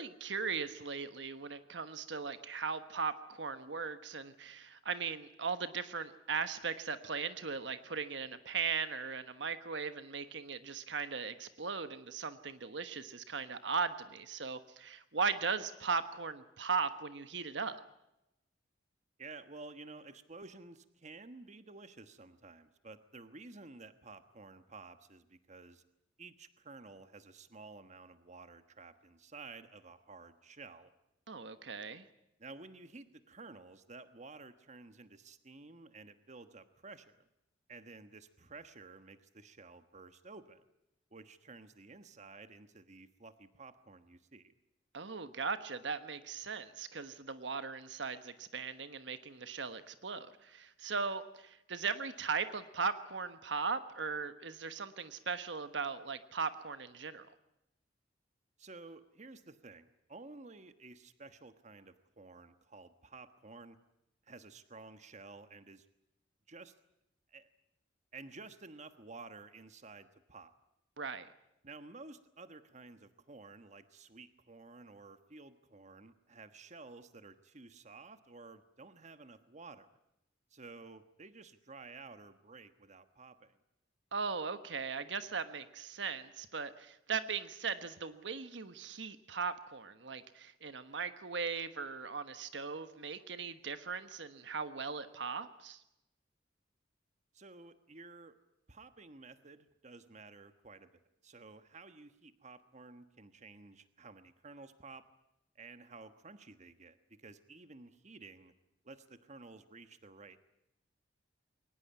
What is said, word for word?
really curious lately when it comes to like how popcorn works, and I mean all the different aspects that play into it, like putting it in a pan or in a microwave and making it just kind of explode into something delicious is kind of odd to me. So why does popcorn pop when you heat it up? Yeah, well, you know, explosions can be delicious sometimes, but the reason that popcorn pops is because each kernel has a small amount of water trapped inside of a hard shell. Oh, okay. Now, when you heat the kernels, that water turns into steam and it builds up pressure. And then this pressure makes the shell burst open, which turns the inside into the fluffy popcorn you see. Oh, gotcha. That makes sense because the water inside's expanding and making the shell explode. So, does every type of popcorn pop, or is there something special about like popcorn in general? So here's the thing, only a special kind of corn called popcorn has a strong shell and is just and just enough water inside to pop. Right. Now, most other kinds of corn, like sweet corn or field corn, have shells that are too soft or don't have enough water. So they just dry out or break without popping. Oh, okay. I guess that makes sense. But that being said, does the way you heat popcorn, like in a microwave or on a stove, make any difference in how well it pops? So your popping method does matter quite a bit. So how you heat popcorn can change how many kernels pop and how crunchy they get, because even heating lets the kernels reach the right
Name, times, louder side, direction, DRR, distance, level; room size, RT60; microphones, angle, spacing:
voice 1, 0.0-17.8 31.3-32.1 44.9-57.3 71.0-71.3 84.1-95.8, right 5 dB, 70° right, 11 dB, 1.3 m, -38 dB
voice 2, 19.2-25.8 26.2-30.9 32.4-37.3 37.7-40.6 41.1-44.5 58.6-63.8 64.3-65.9 66.5-66.7 67.3-67.5 68.1-70.5 71.6-79.9 80.5-83.5 97.3-98.4 98.7-105.0 105.6-108.5 108.8-110.4, right 3 dB, 40° right, 10 dB, 1.3 m, -53 dB
22.5 x 19.0 x 9.5 m, 0.86 s
head